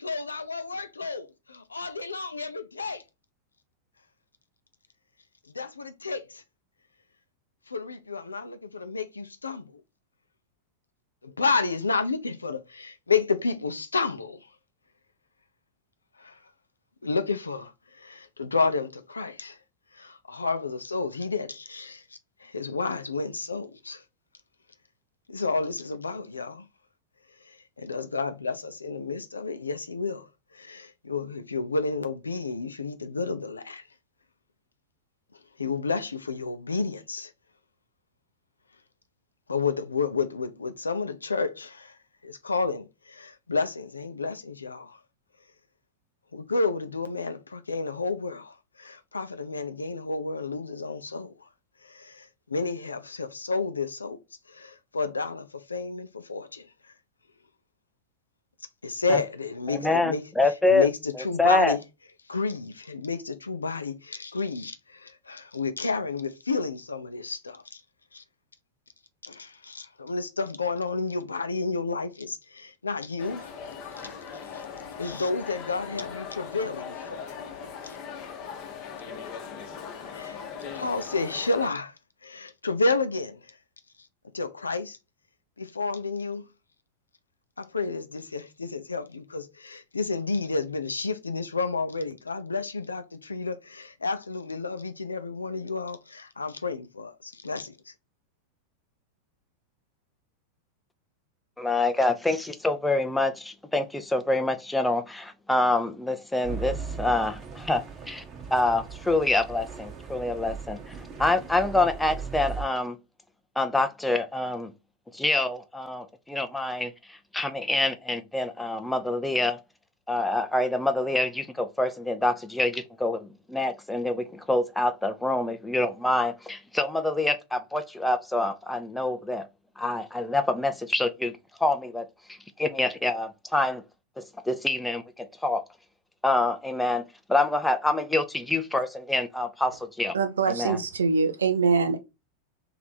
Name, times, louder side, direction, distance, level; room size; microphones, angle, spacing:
voice 1, 0.0-3.0 5.5-6.4 7.7-9.8 11.2-14.5 16.2-16.4 17.0-19.6 19.9-24.0 25.3-26.6 27.4-33.8 35.6-37.3 39.5-42.0 42.2-45.0 46.3-51.5 51.8-54.2 54.5-56.7 58.8-61.8 62.3-67.8 68.1-68.2 69.2-73.5 74.0-74.1 74.5-74.6 75.0-77.4 77.8-78.0 80.1-80.4 80.7-81.9 82.2-83.6 84.3-85.0 85.6-86.5 87.6-97.9, left 4 dB, 75° left, 0.5 m, -31 dB
voice 2, 59.7-60.9 61.2-61.8 101.6-108.2 108.5-113.0 113.6-114.7 115.1-119.6 120.1-129.5 129.8-133.8 134.2-135.6 136.2-137.0 137.3-140.1 140.5-140.8, left 2 dB, 5° left, 0.6 m, -26 dB
sound 1, 73.2-81.7, left 6 dB, 40° left, 0.9 m, -39 dB
sound 2, 106.4-112.6, right 6 dB, 30° right, 1.0 m, -38 dB
voice 3, 140.1-142.0, right 5 dB, 70° right, 0.5 m, -23 dB
3.3 x 2.9 x 4.0 m
figure-of-eight pair, 90°, 0 cm